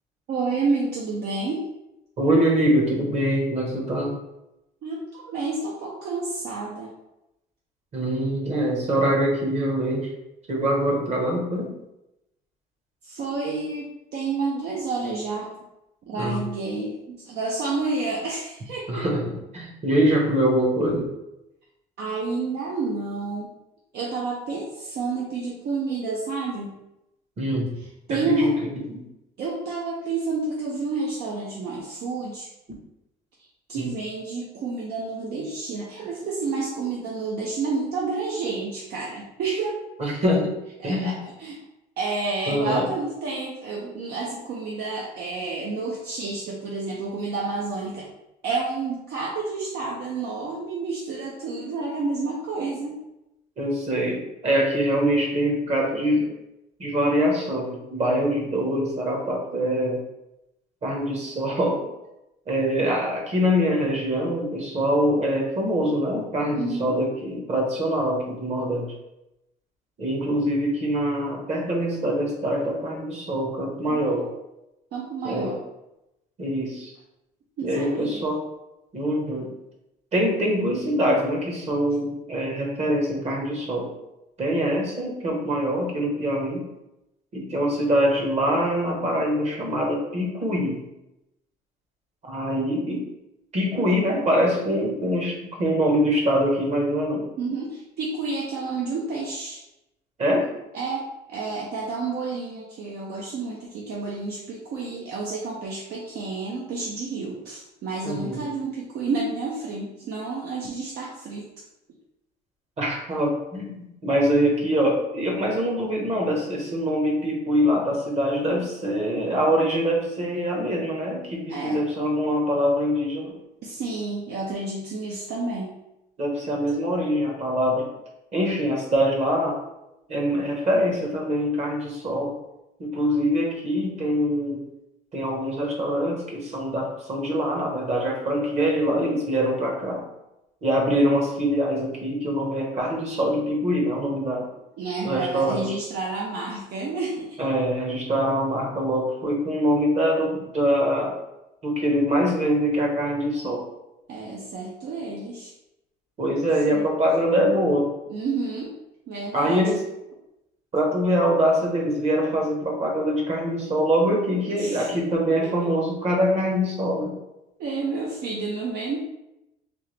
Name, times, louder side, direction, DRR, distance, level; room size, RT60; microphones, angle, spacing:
voice 1, 0.3-1.6 4.8-6.9 13.0-15.5 16.1-19.0 22.0-23.5 23.9-26.7 28.1-28.5 29.4-32.5 33.7-39.8 40.1-40.2 40.8-41.6 42.0-48.1 48.4-53.0 66.5-67.0 73.9-74.2 74.9-75.6 77.6-78.2 97.4-99.6 100.7-111.5 121.5-121.8 123.6-125.7 144.8-147.4 154.1-155.5 156.7-156.8 158.1-158.7 159.1-159.6 164.5-165.0 165.4-165.5 167.6-169.0, right 3 dB, 70° right, -3 dB, 0.7 m, -30 dB
voice 2, 2.2-4.1 7.9-10.1 10.5-11.7 16.1-16.5 18.9-19.2 19.5-21.1 27.4-27.7 28.1-29.0 33.7-33.9 36.4-36.5 40.0-40.5 40.8-41.2 42.5-42.9 53.6-56.3 56.8-60.0 60.8-61.8 62.5-68.9 70.0-74.3 75.2-75.6 76.4-76.9 77.6-78.4 78.9-79.5 80.1-83.9 84.4-86.6 87.3-90.8 92.2-93.1 93.5-97.3 100.2-100.5 108.0-108.5 112.8-123.3 126.2-127.9 128.3-129.6 130.1-132.4 132.8-134.6 135.1-140.0 140.6-144.5 145.0-145.8 147.4-151.2 151.6-153.6 156.2-157.9 159.3-159.8 160.7-167.1, equal, 40° right, -1 dB, 1.2 m, -24 dB
3.5 x 2.9 x 3.3 m, 0.90 s
cardioid pair, 110°, 17 cm